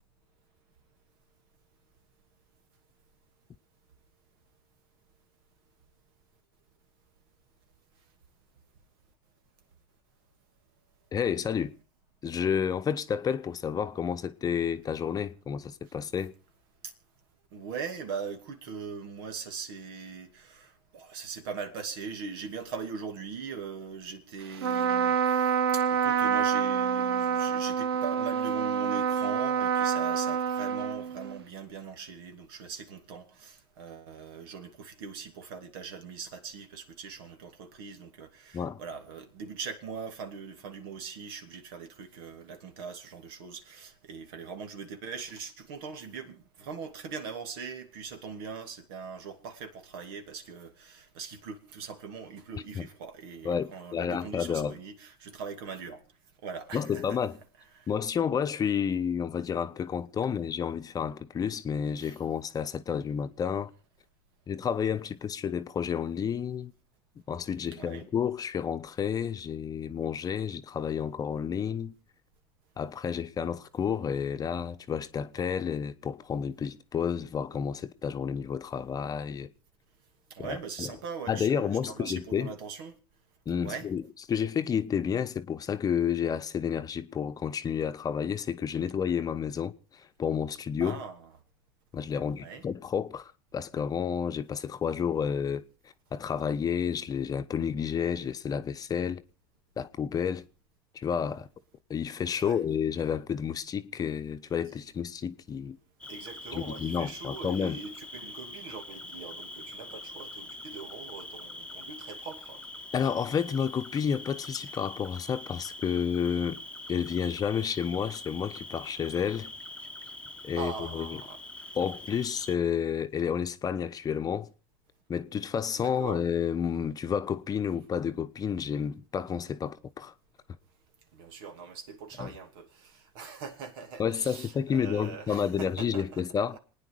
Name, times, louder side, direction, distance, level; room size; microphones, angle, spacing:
voice 1, 11.1-11.7 12.2-16.3 38.5-38.8 52.7-52.8 53.4-54.8 56.7-57.4 57.9-63.7 64.5-66.7 67.3-71.9 72.8-79.5 80.4-80.9 81.3-82.5 83.5-84.0 84.3-91.0 91.9-95.6 96.1-99.2 99.8-100.5 100.9-101.5 101.9-105.8 106.5-107.8 112.9-116.6 116.9-119.5 120.4-121.2 121.7-124.5 125.1-130.1 132.2-132.3 134.0-136.6, left 7 dB, 30° left, 1.0 m, -30 dB
voice 2, 17.5-56.0 56.4-57.2 57.7-57.9 62.0-62.2 67.7-68.1 80.3-83.0 83.6-83.9 90.8-91.3 92.4-92.6 102.4-102.6 104.6-104.7 106.1-112.6 120.6-121.4 125.8-126.2 131.1-136.3, right 5 dB, 70° right, 2.6 m, -41 dB
Trumpet, 24.5-31.4, right 7 dB, 85° right, 0.9 m, -27 dB
Cricket, 106.0-122.6, left 2 dB, 10° left, 1.1 m, -44 dB
27.0 x 9.8 x 4.8 m
hypercardioid pair, 90°, 13 cm